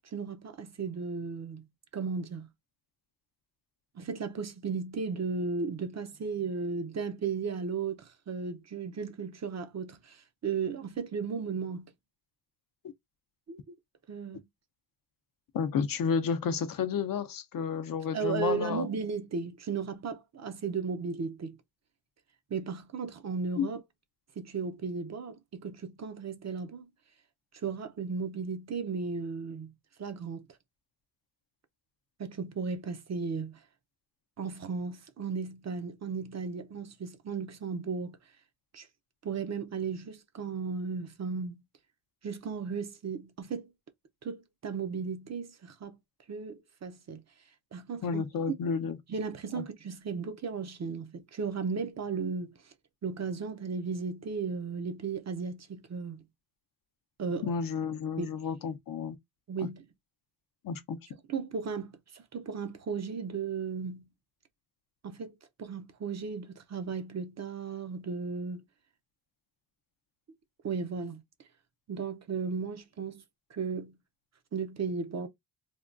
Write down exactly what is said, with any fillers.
Tu n'auras pas assez de comment dire? En fait, la possibilité de de passer, heu, d'un pays à l'autre, heu, d'u d'une culture à autre. Heu, en fait, le mot me manque. Heu Ah bah, tu veux dire que c'est très divers, que j'aurais du Heu heu, mal la à mobilité, tu n'auras pas assez de mobilité. Mais par contre, en Europe, si tu es aux Pays-Bas et que tu comptes rester là-bas, tu auras une mobilité mais, heu, flagrante. Bah, tu pourrais passer, heu, en France, en Espagne, en Italie, en Suisse, en Luxembourg. Tu pourrais même aller jusqu'en, heu, enfin, jusqu'en Russie. En fait, toute ta mobilité sera plus facile. Par contre, ouais, en je serais Chine, plus libre. j'ai l'impression Ouais. que tu serais bloqué en Chine, en fait. Tu auras même pas le l'occasion d'aller visiter, heu, les pays asiatiques, heu heu, Ouais, je je je oui, vois ton point, ouais. Ouais, oui. ouais, je comprends. Surtout pour un p surtout pour un projet de en fait, pour un projet de travail plus tard, de oui, voilà. Donc heu, moi, je pense que les Pays-Bas.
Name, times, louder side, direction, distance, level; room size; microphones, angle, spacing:
voice 1, 0.0-1.6 1.9-2.5 4.0-11.9 13.5-13.6 14.1-14.4 18.1-21.6 22.5-23.8 24.4-26.9 27.5-29.7 30.0-30.5 32.2-33.6 34.4-38.2 38.7-38.9 39.2-41.6 42.2-43.7 44.2-46.0 46.3-47.2 47.7-48.2 48.5-48.6 49.1-52.6 53.0-56.2 57.2-57.5 58.2-58.3 59.5-59.9 61.3-64.1 65.0-65.3 65.6-68.7 70.6-71.2 71.9-73.2 73.5-74.0 74.5-75.3, right 5 dB, 40° right, 0.5 m, -35 dB
voice 2, 15.5-18.9 23.6-23.7 48.0-49.0 49.5-49.6 57.4-59.2 59.6-59.7 60.6-61.0, left 6 dB, 50° left, 0.5 m, -31 dB
3.4 x 2.2 x 2.4 m
wide cardioid pair, 125°, 43 cm